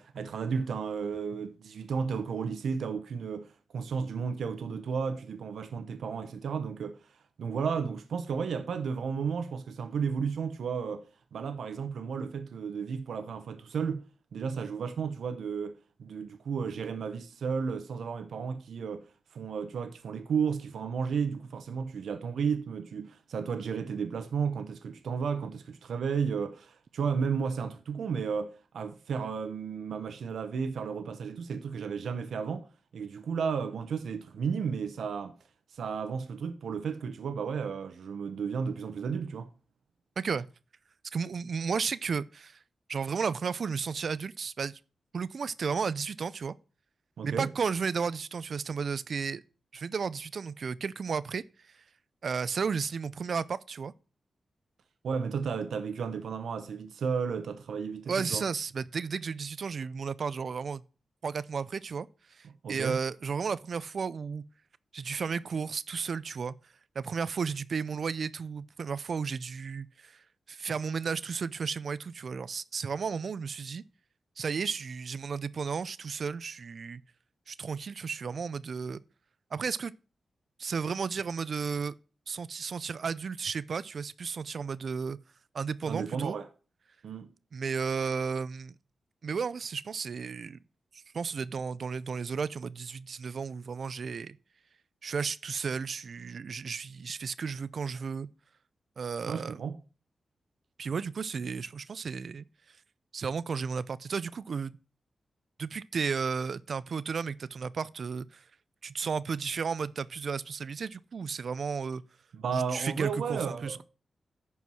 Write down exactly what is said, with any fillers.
être un adulte, hein. Euh, dix-huit ans, t'es encore au lycée, t'as aucune euh, conscience du monde qu'il y a autour de toi, tu dépends vachement de tes parents, et cetera. Donc, euh, donc voilà, donc je pense qu'en vrai, il n'y a pas de grand moment, je pense que c'est un peu l'évolution, tu vois. Euh, bah là, par exemple, moi, le fait euh, de vivre pour la première fois tout seul, déjà, ça joue vachement, tu vois, de, de du coup, euh, gérer ma vie seul, euh, sans avoir mes parents qui euh, font, euh, tu vois, qui font les courses, qui font à manger, du coup, forcément, tu vis à ton rythme, tu, c'est à toi de gérer tes déplacements, quand est-ce que tu t'en vas, quand est-ce que tu te réveilles, euh, tu vois, même moi, c'est un truc tout con, mais euh, à faire euh, ma machine à laver, faire le repassage et tout, c'est des trucs que j'avais jamais fait avant. Et que du coup, là, euh, bon, tu vois, c'est des trucs minimes, mais ça, ça avance le truc pour le fait que, tu vois, bah ouais, euh, je me deviens de plus en plus adulte, tu vois. Ok, ouais. Parce que mo- moi, je sais que, genre, vraiment, la première fois où je me suis senti adulte, bah, pour le coup, moi, c'était vraiment à dix-huit ans, tu vois. Mais pas Ok? quand je venais d'avoir dix-huit ans, tu vois. C'était en mode, euh, ce qui est- je venais d'avoir dix-huit ans, donc euh, quelques mois après. Euh, c'est là où j'ai signé mon premier appart, tu vois. Ouais, mais toi, t'as, t'as vécu indépendamment assez vite seul, t'as travaillé vite et tout, Ouais, tu c'est ça. vois. c'est- bah, dès, que dès que j'ai eu dix-huit ans, j'ai eu mon appart, genre, vraiment trois quatre mois après, tu vois. Et Ok? euh, genre, vraiment, la première fois où j'ai dû faire mes courses tout seul, tu vois. La première fois où j'ai dû payer mon loyer et tout. La première fois où j'ai dû faire mon ménage tout seul, tu vois, chez moi et tout, tu vois. Genre, c- c'est vraiment un moment où je me suis dit, ça y est, je suis- j'ai mon indépendance, je suis tout seul, je suis, je suis tranquille, tu vois, je suis vraiment en mode. euh, Après, est-ce que ça veut vraiment dire en mode euh, senti- sentir adulte, je sais pas, tu vois, c'est plus sentir en mode euh, indépendant Indépendant, plutôt. ouais. Hmm. Mais, euh, mais ouais, en vrai, c'est, je pense, c'est, je pense d'être dans, dans les, dans les eaux-là, tu vois, en mode dix-huit dix-neuf ans où vraiment j'ai, je suis là, je suis tout seul, je suis, je, je, je vis- je fais ce que je veux quand je veux. Ouais, je Euh, comprends. Puis ouais, du coup, c'est, je, je pense, que c'est, c'est vraiment quand j'ai mon appart. Et toi, du coup, euh, depuis que t'es, euh, t'es un peu autonome et que t'as ton appart, euh, tu te sens un peu différent en mode t'as plus de responsabilités, du coup, ou c'est vraiment, euh, juste Bah, tu en fais vrai, quelques ouais. courses en plus, euh, quoi.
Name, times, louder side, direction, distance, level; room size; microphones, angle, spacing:
voice 1, 0.0-7.0 7.4-14.0 14.3-19.1 19.3-32.7 32.9-35.3 35.7-39.5 47.2-47.5 55.0-58.4 62.4-63.0 85.9-86.4 87.0-87.3 99.3-99.7 112.3-113.8, right 6 dB, 85° right, 0.9 m, -33 dB
voice 2, 40.2-40.5 41.1-42.6 42.9-44.8 45.1-46.5 47.2-49.4 49.7-51.8 52.2-53.9 58.1-60.8 61.2-64.4 64.9-66.5 67.0-73.8 74.4-77.0 77.5-79.0 79.5-79.9 80.6-81.9 82.3-85.2 85.5-86.4 87.5-88.8 89.2-90.6 90.9-94.4 95.0-98.3 99.0-99.6 100.8-102.5 103.1-104.8 105.6-108.4 108.8-112.0 112.5-113.8, right 5 dB, 65° right, 0.5 m, -33 dB
11.0 x 4.7 x 6.1 m
cardioid pair, 75°, 0 cm